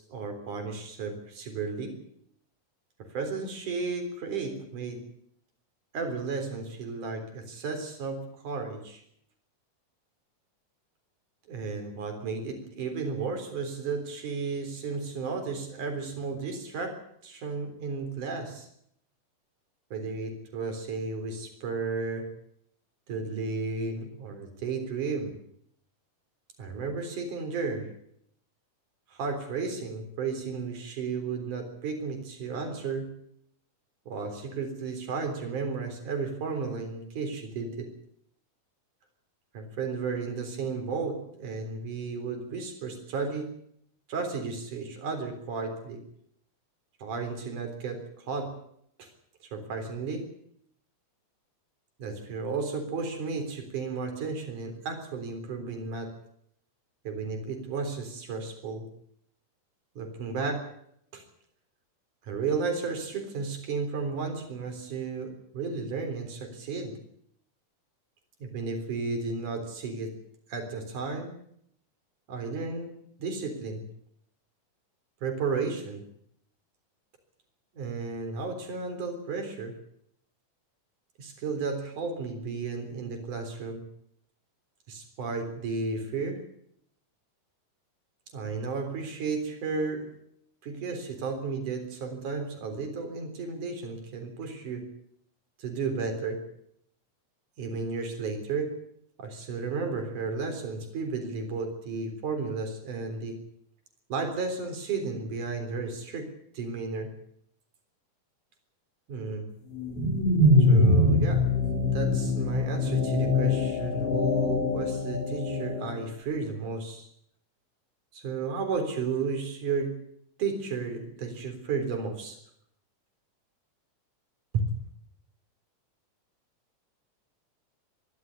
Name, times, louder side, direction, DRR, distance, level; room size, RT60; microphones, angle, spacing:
voice 1, 0.1-2.0 3.0-5.0 5.9-9.0 11.5-18.7 19.9-22.3 23.1-25.4 26.6-27.9 29.1-33.1 34.1-37.9 39.5-43.6 44.1-46.0 47.0-48.6 49.0-49.1 49.4-50.3 52.0-56.2 57.1-58.9 60.0-60.7 61.1-61.2 62.2-67.0 68.4-70.2 70.5-71.3 72.3-73.8 75.2-76.0 77.7-79.8 81.2-83.8 84.9-86.4 88.3-90.1 90.6-94.9 95.6-96.4 97.6-98.8 99.2-103.4 104.1-107.1 109.1-109.5 110.6-111.5 111.9-117.1 118.1-120.0 120.4-122.4, right 4 dB, 70° right, 6 dB, 5.2 m, -33 dB
sound 1, 109.7-116.0, left 2 dB, 50° left, 4.9 m, -24 dB
23.5 x 12.5 x 9.7 m, 0.70 s
omnidirectional pair, 3.7 m